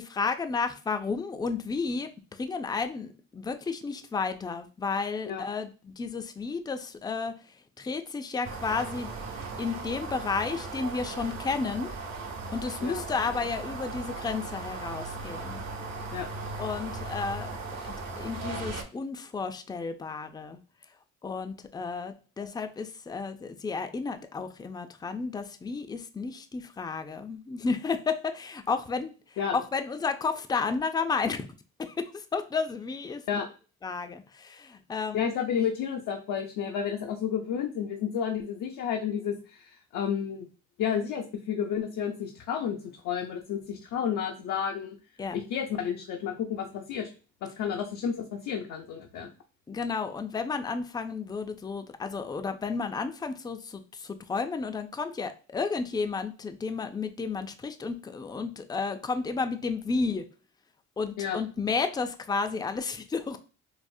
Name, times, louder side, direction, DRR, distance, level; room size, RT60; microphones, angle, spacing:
voice 1, 0.0-7.3 7.8-9.1 9.6-11.9 12.5-15.6 16.6-17.6 17.8-20.6 21.2-31.4 31.8-33.2 33.8-35.3 45.2-45.4 49.7-60.3 61.0-63.4, left 4 dB, 15° left, 8 dB, 0.4 m, -32 dB
sound 1, 8.4-18.8, right 3 dB, 60° right, 1.0 m, -37 dB
voice 2, 35.1-40.5 40.8-45.0 45.3-47.1 47.4-49.3 61.2-61.4, left 8 dB, 75° left, 2 dB, 0.6 m, -31 dB
4.8 x 2.0 x 2.6 m, 0.35 s
cardioid pair, 90°, 30 cm